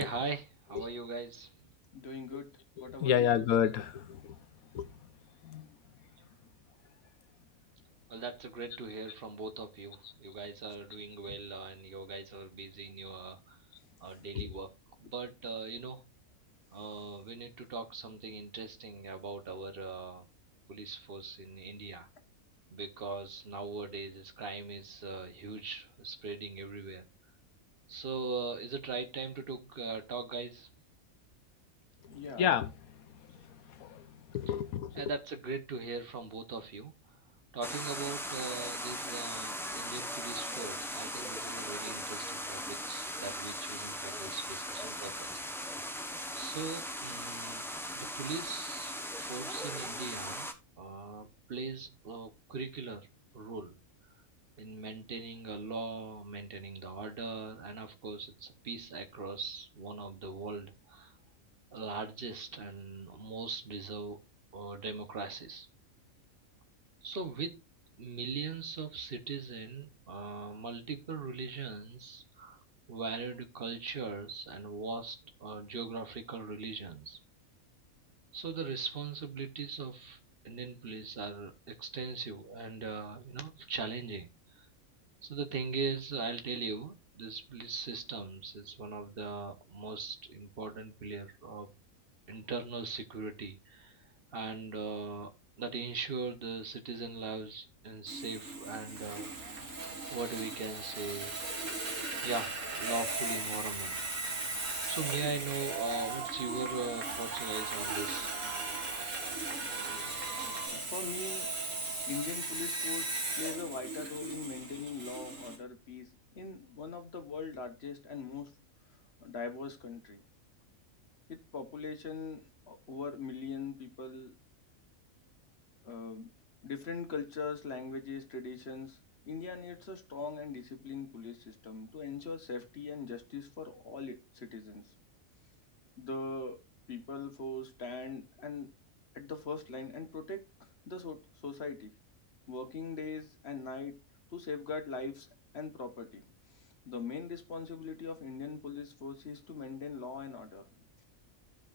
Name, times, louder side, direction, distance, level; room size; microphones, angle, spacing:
voice 1, 0.0-1.5 8.1-13.6 14.0-16.0 16.7-20.3 20.7-22.1 22.7-27.0 27.9-30.7 34.9-36.9 37.5-45.3 46.3-47.7 47.9-50.5 50.8-53.1 53.3-53.8 54.6-61.1 61.7-64.2 64.5-65.7 67.0-67.6 68.0-72.6 72.9-77.2 78.3-80.2 80.4-84.7 85.2-91.7 92.3-94.1 94.3-95.3 95.6-99.4 100.1-101.3 102.2-104.1 104.9-108.4, right 4 dB, 45° right, 1.1 m, -40 dB
voice 2, 1.9-2.5 2.8-3.3 32.1-32.5 110.7-111.5 112.1-118.5 119.2-120.2 121.3-124.4 125.8-126.3 126.6-129.0 129.3-134.9 136.0-136.6 136.9-138.7 139.1-141.2 141.4-141.9 142.5-143.9 144.3-145.3 145.5-146.2 146.5-150.8, left 4 dB, 50° left, 1.3 m, -41 dB
voice 3, 3.0-4.3 4.7-4.9 5.4-5.6 14.3-14.5 32.4-32.7 33.8-34.0 34.3-35.0, left 9 dB, 85° left, 1.2 m, -29 dB
sound 1, 37.6-50.5, equal, ahead, 0.6 m, -39 dB
Sawing, 98.1-115.6, right 2 dB, 65° right, 2.5 m, -38 dB
sound 2, 98.9-110.7, right 5 dB, 85° right, 1.7 m, -44 dB
15.0 x 5.1 x 2.4 m
omnidirectional pair, 1.5 m